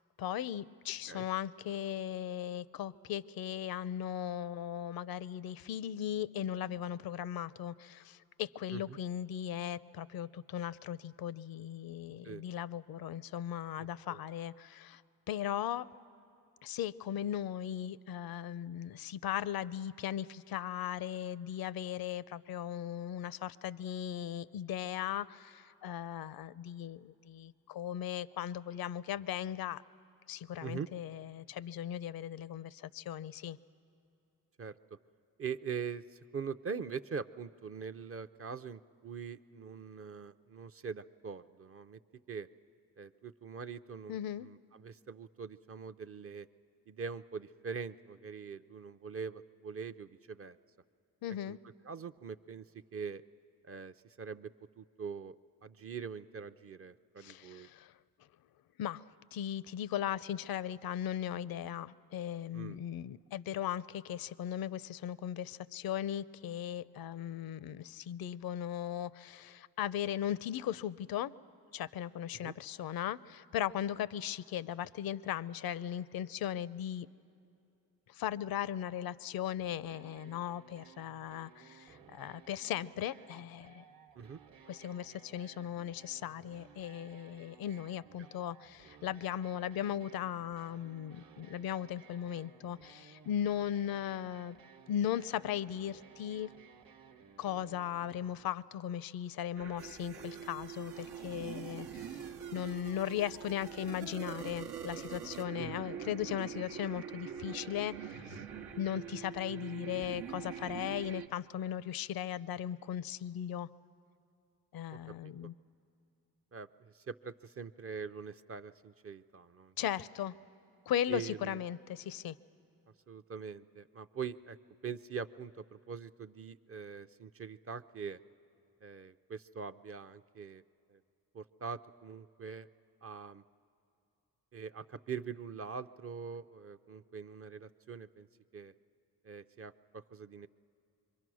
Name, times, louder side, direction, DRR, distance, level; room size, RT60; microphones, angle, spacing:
voice 1, 0.2-15.0 15.3-15.9 16.6-29.8 30.3-33.6 44.1-44.5 51.2-51.6 57.2-57.9 58.8-71.3 71.7-77.1 78.1-83.8 84.7-94.6 94.9-96.5 97.4-108.4 108.8-113.7 114.7-115.5 119.8-120.3 120.9-122.4, left 10 dB, 65° left, 18 dB, 0.5 m, -38 dB
voice 2, 13.8-14.2 30.6-30.9 34.6-34.8 35.4-42.0 42.3-42.5 43.0-46.5 46.9-50.6 51.5-51.6 51.8-52.7 52.9-53.2 53.6-54.5 54.8-55.4 55.6-57.7 62.5-62.8 72.4-72.5 84.2-84.4 88.2-88.4 105.6-105.8 114.9-115.0 116.5-119.8 121.1-121.6 123.1-124.6 124.8-128.2 128.8-130.6 130.9-131.0 131.3-132.7 133.0-133.4 134.5-138.3 138.5-138.7 139.2-140.5, right 6 dB, 35° right, 9 dB, 0.5 m, -43 dB
sound 1, 79.3-98.5, right 7 dB, 60° right, 1.0 m, -59 dB
sound 2, 99.6-111.3, right 8 dB, 90° right, 0.9 m, -44 dB
26.5 x 23.5 x 6.2 m, 2.6 s
cardioid pair, 60°, 39 cm